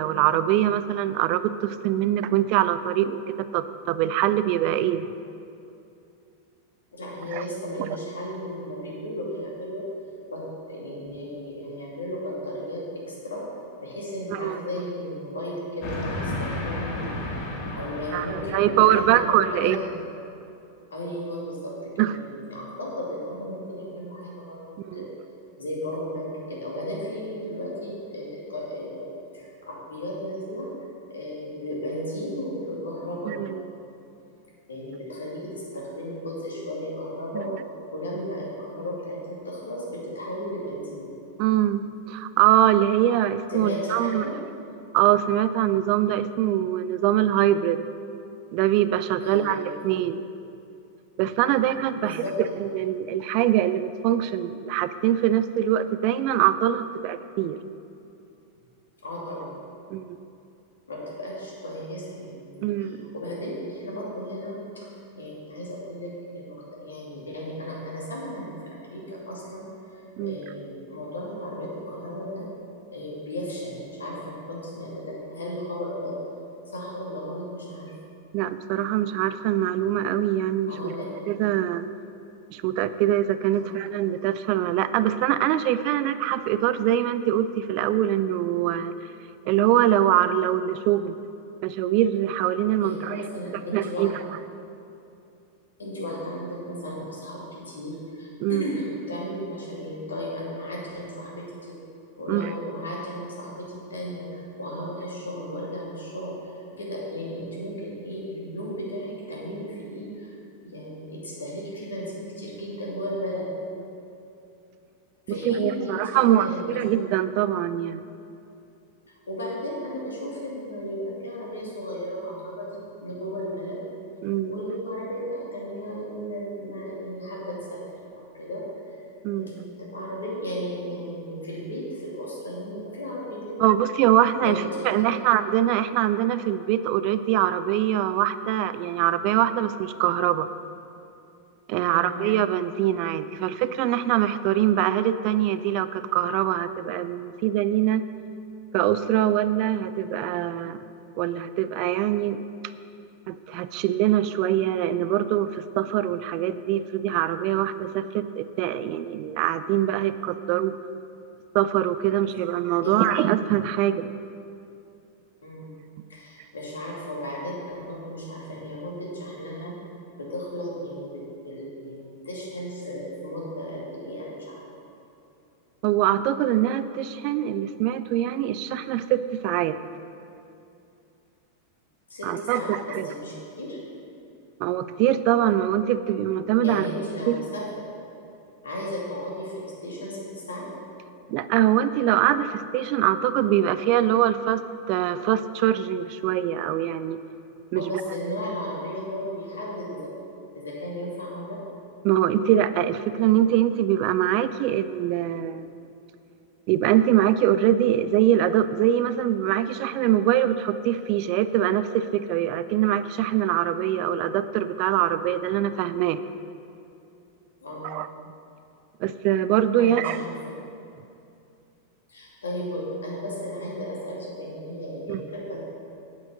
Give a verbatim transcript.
لو العربية مثلا قربت تفصل منك وانتي على طريق وكده، طب طب الحل بيبقى ايه؟ هي لسه ما لقوش حل، هم بيقولوا هيعملوا بط... يعني هيعملوا بطاريات اكسترا، بحيث ان يبقى مم. زي الموبايل كده بنستخدمه، او يعني ممكن زي باور يبقى بانك ولا ايه؟ حاجة. ايوه بالظبط كده، يعني اعتقد ان هم ممكن يعملوا حاجة برضه مم. زي باور بانك كده. وبعدين في دلوقتي آه، ط- آه، عربيات نازلة آه، ببنزين وبكهرباء، مم. يعني بتخليكي تستخدمي جزء شوية كهرباء، ولما الكهرباء بتاعتها بتخلص بتتحول لبنزين. مم. اه، اللي هي اسمه سمعتي نظام. عنه؟ اه، سمعت عن النظام ده، اسمه نظام الهايبرد. ده بيبقى شغال على ايوه الاتنين. بس انا دايما بحس بالظبط. ان ال- الحاجة اللي بتفانكشن لحاجتين في نفس الوقت دايما اعطالها بتبقى كتير. اه طبعا، مم. ما بتبقاش كويسة يعني. مم. وبعدين احنا برضو هنا، يعني عايزة اقول لك المخت... يعني يعني انا انا سامعة ان في امريكا اصلا مم. آه، موضوع العربيات الكهرباء ده آه، بيفشل. مش عارفة الموضوع ده، سمعت ده، هل الخبر ده صح ولا غلط؟ مش عارفة. لا، بصراحة مش عارفة المعلومة قوي، يعني مش اه لان متأكدة. مش متأكدة إذا كانت اه فعلا بتفشل ولا لأ، بس أنا أنا شايفاها ناجحة في إطار زي ما أنتي قلتي في الأول، إنه اللي هو لو عر لو لشغل مشاوير حوالين المنطقة يعني اللي مثلا ساكنة انت فيها. واحدة انت واحدة عندك مثلا اصحاب كتير أمم. وبتعملي مشاوير، طيب انا هعدي على صاحبتي دي أمم. ونقعد، وهعدي على صاحبتي التانية وهروح الشغل وارجع من الشغل وكده. يعني انت ممكن ايه اليوم بتاعك تعملي فيه، يعني تستهلكي فيه بنزين كتير جدا جوه البلد. بصي، فهي هي بصراحة مثلا مؤثرة البنزين، جدا طبعا يعني. وبعدين انا بشوف انه يبقى في عربية صغيرة مع كهربائي لجوه البلد، أمم. والعربية بقى التانية لما يعني حابة تسافري أو كده أمم. تبقى عربية، يعني يعني في البيت في الأسرة يعني يبقى في عربيتين. هو بصي، هو احنا ولا أنت الفكرة إن إيه؟ احنا عندنا احنا عندنا في البيت اوريدي عربية واحدة، يعني عربية واحدة بس مش كهرباء. آه، اه عربية بنزين عادي. فالفكرة ان احنا محتارين بقى، هل التانية دي لو كانت كهرباء هتبقى مفيدة لينا كأسرة، ولا هتبقى ولا هتبقى يعني هت... هتشلنا شوية، لأن برضو في السفر والحاجات دي افرضي عربية واحدة سافرت التا... يعني اللي قاعدين بقى هيتقدروا في السفر وكده، مش هيبقى الموضوع أسهل حاجة. مم. مش عارفة. وبعدين أنا برضو مش عارفة هي مدة شحنها بتخلص، يعني بت... بت... يعني بتشحن في... في مدة قد إيه؟ أنا مش عارفة. هو أعتقد إنها بتشحن، اللي سمعته يعني الشحنة في ست ساعات. ست أعتقد ساعات كده. بس مش كتير. ما هو كتير طبعا، ما هو انت بتبقي معتمدة على يعني أنت لو نفسك. مسافرة عايزة تقعدي في الستيشن ست ساعات؟ لا، هو انت لو قاعدة في ستيشن اعتقد بيبقى فيها اللي هو الفاست فاست تشارجنج شوية، او يعني اه مش بس بقى. نوع العربية برضو بيحدد إذا إذا كان ينفع أو لأ. ما هو انت، لا، الفكرة ان انت انت بيبقى معاكي ال بيبقى انت معاكي اوريدي زي الاداء، زي مثلا بيبقى معاكي شاحن الموبايل وبتحطيه في فيشة، هي بتبقى نفس الفكرة، بيبقى اكن معاكي شاحن العربية او الادابتر بتاع العربية، ده اللي انا فاهماه. اه بس برضو أنا يعني. مش عارفة. طيب أنا بس عايزة أسأل سؤال، هي هي الفكرة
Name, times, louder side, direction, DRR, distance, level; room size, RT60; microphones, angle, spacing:
voice 1, 0.0-5.1 7.3-7.4 7.7-7.9 14.3-14.6 18.1-19.8 22.0-22.1 24.8-25.1 33.3-33.6 37.3-37.4 41.4-44.3 44.9-47.8 48.5-50.2 51.2-52.2 52.6-57.6 59.9-60.2 62.6-63.1 70.2-70.4 78.3-80.7 81.3-81.9 82.5-88.9 89.5-91.2 91.6-93.2 93.7-94.1 98.4-98.7 102.3-102.5 115.5-118.1 124.2-124.5 129.2-129.5 133.6-140.5 141.7-148.0 148.7-150.8 151.2-152.4 153.3-160.8 161.5-164.1 175.8-179.7 182.2-183.1 184.6-186.9 187.3-187.4 191.3-194.6 194.9-197.2 197.7-197.8 202.0-205.7 206.7-216.2 217.8-218.1 219.0-220.2 225.1-225.2, right 12 dB, 45° right, 13 dB, 0.4 m, -23 dB
voice 2, 6.9-9.9 10.3-13.4 13.8-16.1 16.4-17.1 17.7-19.9 20.9-25.1 25.6-29.1 29.3-30.7 31.1-33.6 34.7-37.5 37.9-41.1 43.5-44.3 49.2-49.7 51.7-52.3 59.0-59.6 60.9-64.9 65.1-66.6 66.8-69.7 70.2-72.5 72.9-76.2 76.7-77.9 80.7-81.1 83.5-83.8 92.8-94.1 95.8-101.8 102.2-110.4 110.6-113.5 115.3-116.7 119.3-122.7 123.0-123.8 124.5-127.8 128.1-128.6 128.9-129.0 129.3-133.8 134.4-134.7 135.0-135.2 141.8-142.2 162.8-163.0 165.4-165.8 166.1-169.7 170.2-174.7 182.1-183.8 186.6-187.4 188.6-190.7 197.7-200.0 200.5-201.6 217.6-218.0 219.8-220.3 222.1-225.7, equal, 70° left, -3 dB, 2.5 m, -34 dB
Train, 15.8-19.7, left 1 dB, 45° left, 1.9 m, -33 dB
9.0 x 8.3 x 6.1 m, 2.7 s
figure-of-eight pair, 90°, 0 cm